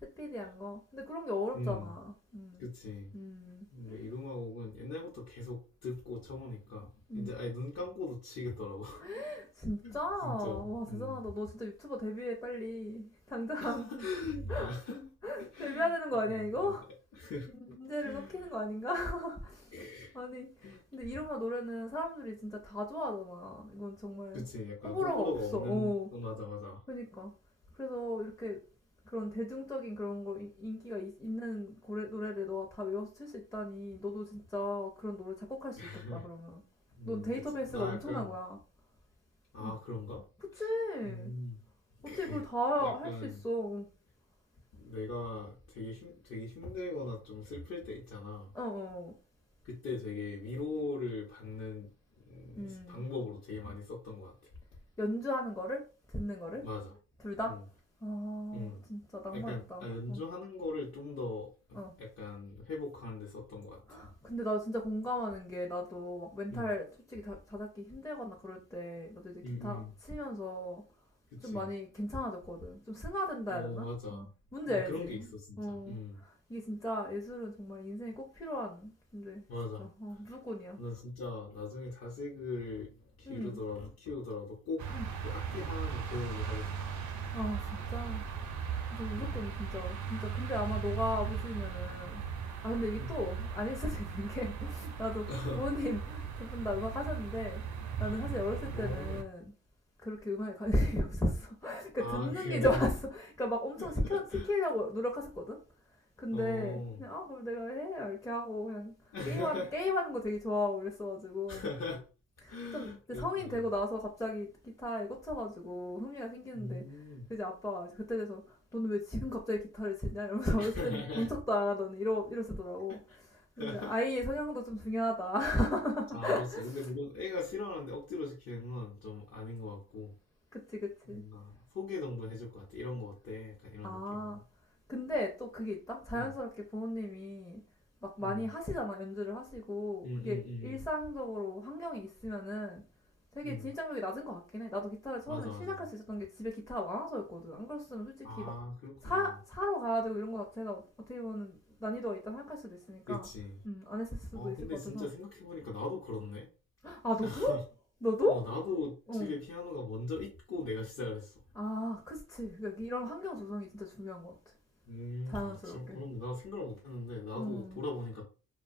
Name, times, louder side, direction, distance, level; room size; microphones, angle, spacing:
voice 1, 0.0-2.7 3.1-4.1 7.1-7.3 9.0-14.1 14.5-14.7 14.9-16.8 17.7-19.7 20.1-24.4 24.8-26.1 26.9-27.3 27.8-28.6 29.1-36.6 37.1-38.6 39.6-39.7 40.6-41.3 42.0-43.9 48.5-49.1 52.6-53.0 55.0-55.8 56.1-56.6 57.2-57.5 58.0-60.2 61.7-61.9 63.9-70.8 71.4-75.2 75.6-79.4 79.8-80.8 83.3-83.6 84.9-85.1 87.3-88.2 88.9-92.2 92.6-97.6 98.0-99.5 100.0-105.6 106.2-108.9 109.3-111.7 112.4-116.8 117.3-126.8 130.5-131.2 133.8-134.4 134.9-137.6 138.0-142.8 143.3-148.5 149.0-153.3 153.6-154.5 154.8-155.1 156.8-157.6 158.0-158.4 159.1-159.3 161.6-164.4 165.3-166.0 167.4-167.8, left 1 dB, 10° left, 0.5 m, -36 dB
voice 2, 1.5-1.9 2.6-3.1 3.7-6.9 7.1-9.0 9.8-11.2 13.6-15.0 15.4-15.9 16.6-16.7 17.1-17.5 18.0-18.5 19.7-20.2 20.6-20.8 21.1-21.2 24.3-26.8 35.8-36.2 37.0-37.3 37.7-38.3 39.5-40.2 40.5-40.6 41.0-41.6 42.0-42.4 42.8-43.4 44.7-48.5 49.6-51.9 52.3-54.3 56.5-57.0 57.4-57.6 58.5-58.8 59.3-64.1 66.5-66.7 69.4-69.9 71.3-71.6 73.5-74.3 74.7-76.2 79.5-80.2 80.8-82.9 83.2-84.8 85.1-86.7 87.9-88.0 89.2-89.4 92.9-93.1 95.3-95.6 98.7-99.2 102.0-102.9 104.1-104.5 106.3-107.0 109.1-109.7 111.5-112.0 112.5-113.6 116.5-117.3 120.6-121.3 122.9-123.2 123.6-124.0 126.1-130.1 131.0-134.4 136.1-136.3 138.2-138.4 140.0-140.8 143.4-143.7 145.3-145.8 148.2-149.2 153.1-153.6 154.3-156.5 157.2-157.6 158.3-161.4 164.8-168.2, left 3 dB, 50° left, 0.7 m, -40 dB
sound 1, 84.8-99.2, right 7 dB, 70° right, 0.5 m, -38 dB
2.4 x 2.1 x 2.5 m
cardioid pair, 90°, 30 cm